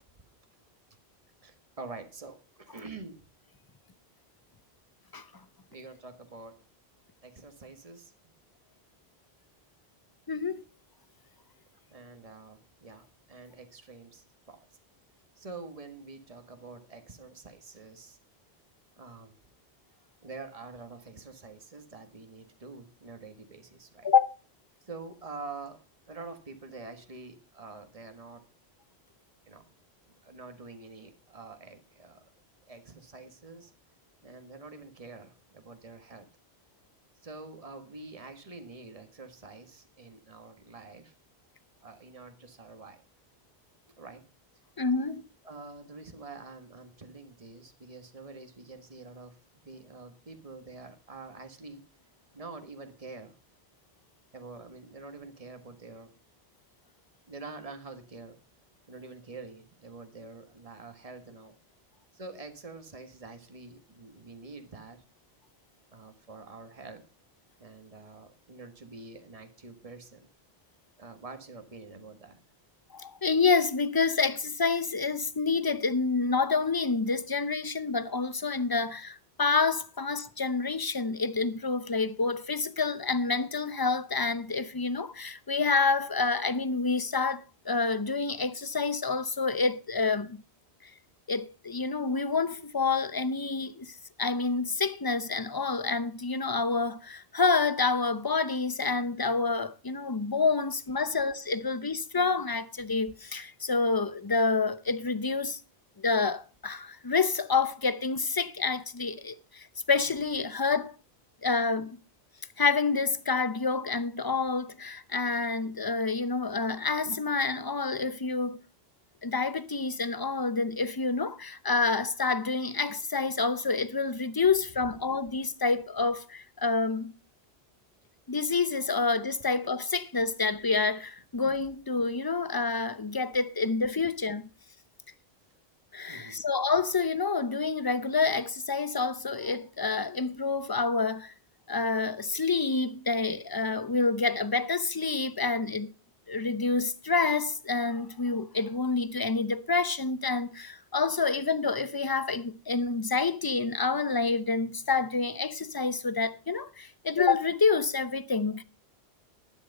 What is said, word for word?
All right, so we're going to talk about exercises Mm-hmm. and uh, yeah, and extreme sports. So when we talk about exercises, um, there are a lot of exercises that we need to do on a daily basis, right? So uh, a lot of people they actually uh, they are not you know not doing any uh, e- uh, exercises, and they don't even care about their health. So uh, we actually need exercise in our life uh, in order to survive, right? Mm-hmm. Uh, the reason why I'm I'm telling this because nowadays we can see a lot of pe- uh, people they are, are actually not even care about. I mean, they don't even care about their. They don't, don't have the care. They're not even caring about their la- uh, health and all. So exercise is actually we need that uh, for our health and uh, in order to be an active person. Uh, what's your opinion about that? Yes, because exercise is needed in not only in this generation but also in the past past generation. It improved like both physical and mental health. And if you know, we have, uh, I mean, we start uh, doing exercise also. It um, it you know we won't fall any, I mean, sickness and all. And you know our heart, our bodies, and our you know bones, muscles, it will be strong actually. So the it reduce the risk of getting sick actually, especially heart, uh, having this cardiac and all. And uh, you know uh, asthma and all. If you diabetes and all, then if you know uh, start doing exercise also, it will reduce from all these type of um, diseases or this type of sickness that we are going to you know uh, get it in the future. So Mhm. also you know doing regular exercise also, it uh, improve our uh, sleep. They uh, will get a better sleep, and it reduce stress, and we it won't lead to any depression. And also, even though if we have an- anxiety in our life, then start doing exercise so that you know it will reduce everything.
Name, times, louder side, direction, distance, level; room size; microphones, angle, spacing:
voice 1, 1.4-3.2 5.7-6.6 7.2-8.3 11.9-14.6 15.4-18.2 19.0-19.4 20.2-24.1 24.8-28.4 29.5-29.7 30.2-32.3 32.7-33.7 34.2-36.3 37.2-41.1 41.8-43.0 44.0-44.2 45.4-49.3 49.6-51.8 52.3-53.4 54.3-56.1 57.3-58.4 58.9-61.6 62.1-65.0 65.9-67.0 67.6-70.3 71.0-72.4 136.1-136.4, right 3 dB, 35° right, 1.7 m, -46 dB
voice 2, 10.3-10.6 24.0-24.3 44.8-45.2 72.9-90.4 91.3-105.6 106.0-111.0 111.4-112.0 112.6-118.6 119.2-127.1 128.3-134.4 135.9-141.3 141.7-145.9 146.3-158.6, left 4 dB, 25° left, 0.7 m, -28 dB
11.5 x 10.0 x 5.4 m
omnidirectional pair, 1.1 m